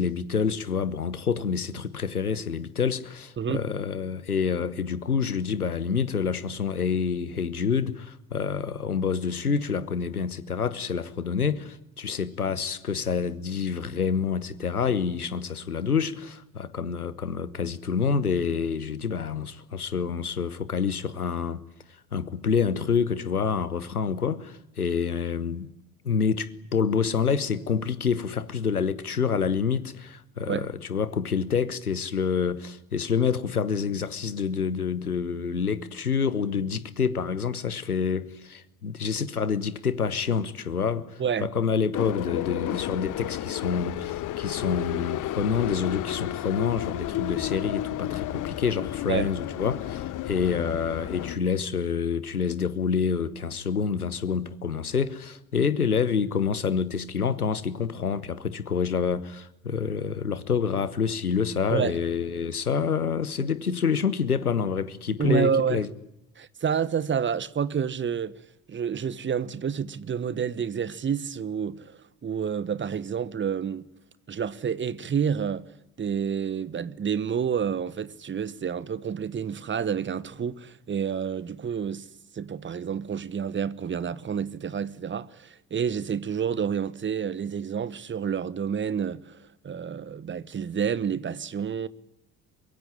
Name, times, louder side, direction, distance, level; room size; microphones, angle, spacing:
voice 1, 0.0-21.6 22.1-25.7 26.0-65.9, left 6 dB, 85° left, 1.2 m, -27 dB
voice 2, 41.2-41.5 49.1-49.3 61.7-62.0 65.2-65.8 66.4-68.3 68.7-73.9 74.3-82.1 82.3-91.9, right 7 dB, 25° right, 1.3 m, -29 dB
sound 1, 41.9-51.4, left 13 dB, 45° left, 1.2 m, -32 dB
24.0 x 22.0 x 10.0 m
figure-of-eight pair, 55°, 43 cm